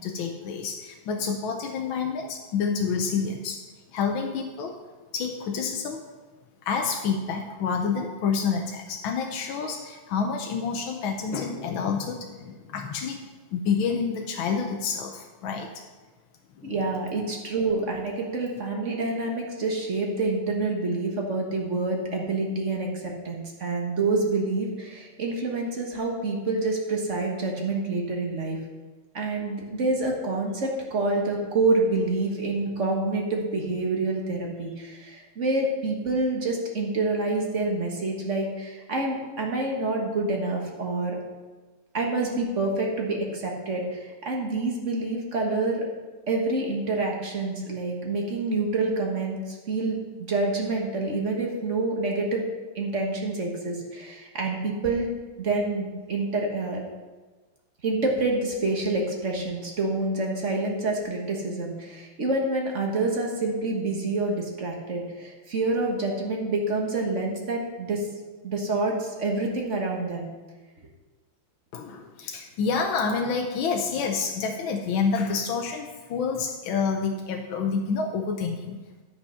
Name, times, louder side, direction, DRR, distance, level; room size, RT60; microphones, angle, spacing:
voice 1, 0.0-3.6 3.9-4.7 5.1-6.0 6.6-13.2 13.5-15.7 16.6-16.8 71.7-79.0, left 5 dB, 75° left, 2 dB, 1.6 m, -28 dB
voice 2, 16.6-28.6 29.1-41.2 41.9-45.9 46.3-50.0 50.3-52.5 52.7-55.1 55.4-56.8 57.8-68.1 68.4-70.3, right 2 dB, 40° right, 0 dB, 1.6 m, -27 dB
11.0 x 6.3 x 5.6 m, 1.3 s
omnidirectional pair, 2.3 m